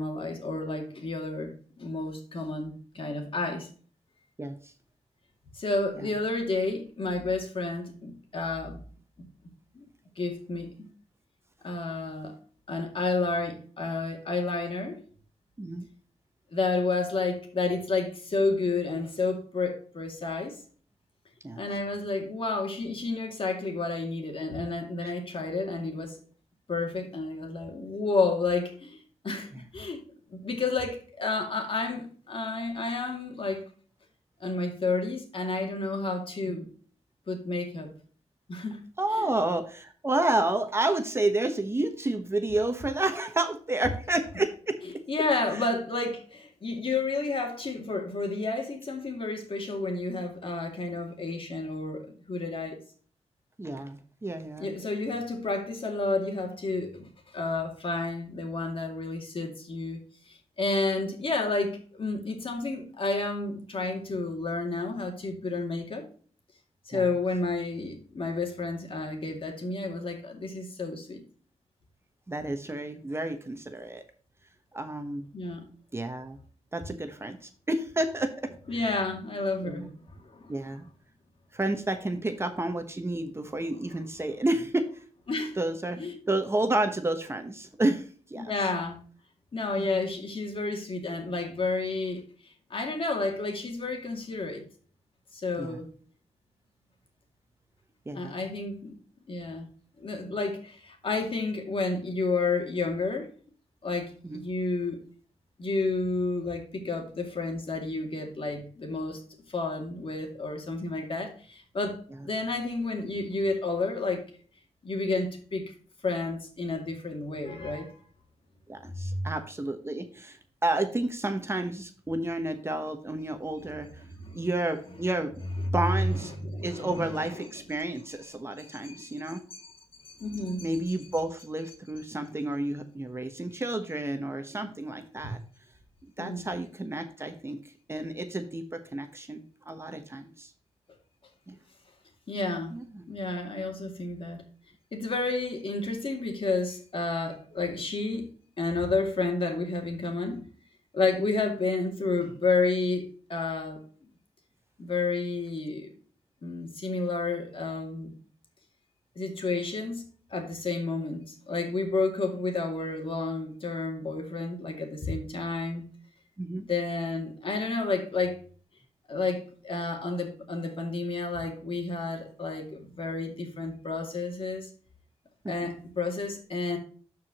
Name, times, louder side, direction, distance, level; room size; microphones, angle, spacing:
voice 1, 0.0-3.7 5.5-8.8 9.7-9.9 10.2-10.7 11.6-12.4 12.7-15.0 16.5-20.6 21.6-26.2 26.7-30.0 30.3-33.6 34.4-36.7 37.3-37.9 38.5-38.8 39.1-39.3 45.1-52.8 54.6-66.1 66.9-71.2 75.3-75.7 78.7-79.9 80.1-80.5 85.3-85.6 86.0-86.2 88.4-89.0 89.5-94.6 95.3-95.9 98.1-98.9 99.3-99.7 100.0-103.3 103.8-105.0 105.6-109.2 109.5-114.2 114.8-115.7 116.0-118.0 119.0-119.3 124.1-124.4 126.1-127.6 128.6-129.1 129.5-129.7 130.0-130.7 135.2-135.3 136.2-136.5 142.3-142.8 143.1-144.4 144.9-148.3 148.6-150.4 150.9-153.0 153.3-153.8 154.8-155.9 156.4-158.1 159.2-160.0 160.3-165.9 166.6-168.4 169.1-174.7 175.5-176.8, left 3 dB, 50° left, 2.3 m, -31 dB
voice 2, 4.4-4.7 6.0-6.1 15.6-15.9 21.4-21.6 25.0-25.1 36.5-36.6 39.0-44.8 45.5-45.7 53.6-54.7 66.9-67.0 72.3-74.0 74.7-75.3 75.9-76.4 76.7-78.5 79.6-79.9 80.5-80.9 81.5-84.9 85.6-86.0 86.3-88.0 88.3-88.5 89.8-90.0 95.6-95.8 98.1-98.4 104.2-104.4 118.7-124.0 124.3-125.3 125.7-126.3 126.6-129.4 130.6-135.4 136.0-137.6 137.9-140.5 141.5-141.6 142.7-143.0 166.4-166.6 175.4-175.7, right 2 dB, 20° right, 1.0 m, -30 dB
12.5 x 4.8 x 2.9 m
wide cardioid pair, 90°, 11 cm